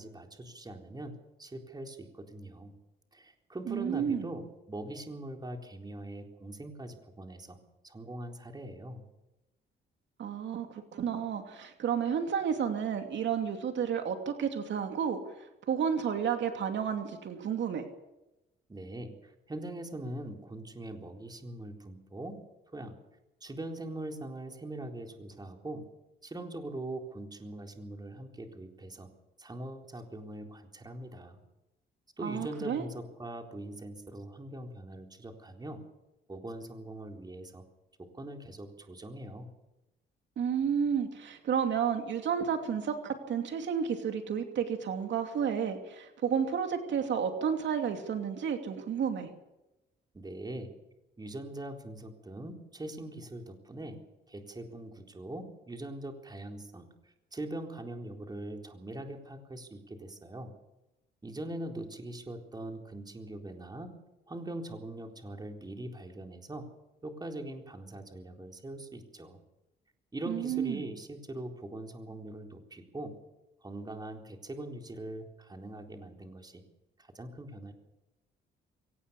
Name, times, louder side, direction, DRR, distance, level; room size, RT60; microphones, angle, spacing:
voice 1, 0.0-2.7 3.1-7.6 7.8-9.1 18.7-22.4 22.7-23.0 23.4-25.9 26.2-29.1 29.4-31.4 32.2-35.8 36.3-37.6 38.0-39.5 50.1-50.7 51.2-54.0 54.3-56.9 57.3-60.5 61.2-63.9 64.3-66.7 67.0-69.4 70.1-73.1 73.6-76.6 77.0-77.7, right 1 dB, 20° right, 3 dB, 4.0 m, -42 dB
voice 2, 3.7-4.3 10.2-17.8 32.2-32.8 40.4-49.3 70.3-70.9, right 7 dB, 65° right, 5 dB, 2.7 m, -31 dB
23.0 x 18.5 x 7.1 m, 0.96 s
cardioid pair, 90°, 20 cm